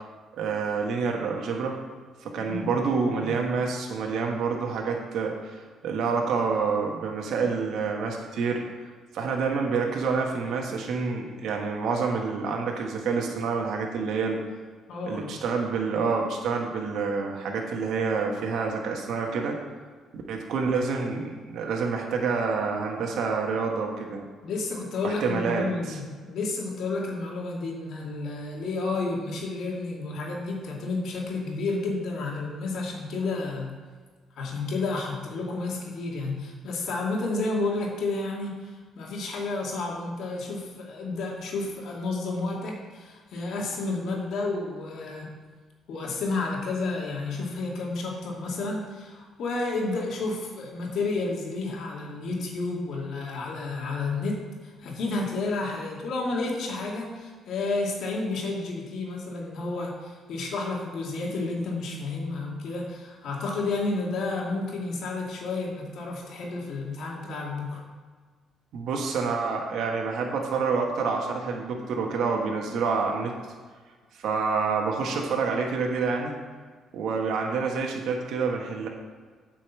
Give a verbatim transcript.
آآ linear algebra فكان إمم. برضه مليان maths ومليان برضه حاجات ليها علاقة بمسائل maths كتير، فإحنا دايمًا بيركّزوا علينا في الmaths عشان يعني معظم ال عندك الذكاء الاصطناعي والحاجات اللي هي ال اللي آه. بتشتغل بال آه، بتشتغل بالحاجات اللي هي فيها ذكاء اصطناعي وكده، بتكون لازم لازم محتاجة هندسة رياضة وكده لسه كنت هاقول لك المعلومة واحتمالات. دي، لسه كنت هاقول لك المعلومة دي إن ال الAI والmachine learning والحاجات دي بتعتمد بشكل كبير جدًا على الmath عشان كده عشان كده حاطين لكم math كتير يعني، بس عامةً زي ما باقول لك كده يعني ما فيش حاجة صعبة، أنت شوف ابدأ شوف نظّم وقتك، آآ قسّم المادة و وقسّمها على كذا يعني شوف هي كام chapter مثلًا، وابدأ شوف materials ليها على اليوتيوب والّا على على النت، أكيد هتلاقي لها حاجات، ولو ما لقيتش حاجة آآ استعين بChatGPT مثلًا إن هو يشرح لك الجزئيات اللي أنت مش فاهمها أو كده، أعتقد يعني إن ده ممكن يساعدك شوية إنك تعرف تحل في الامتحان بتاعك بكرة. بُص، أنا يعني باحب أتفرّج أكتر على شرح الدكتور وكده وهو بينزّله على النت، فباخُش أتفرّج عليه كده، كده يعني، وبيبقى عندنا زي شيتات كده بنحلّها.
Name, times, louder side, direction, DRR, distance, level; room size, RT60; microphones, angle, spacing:
voice 1, 0.3-1.8 2.2-14.4 15.0-19.6 20.1-24.3 25.0-26.0 68.7-73.3 74.1-76.3 76.9-78.9, right 5 dB, 70° right, 1 dB, 1.4 m, -28 dB
voice 2, 14.9-15.4 24.4-33.7 34.4-45.3 45.9-67.8, left 3 dB, 70° left, -1 dB, 2.4 m, -31 dB
8.9 x 5.2 x 7.1 m, 1.5 s
cardioid pair, 90°, 0 cm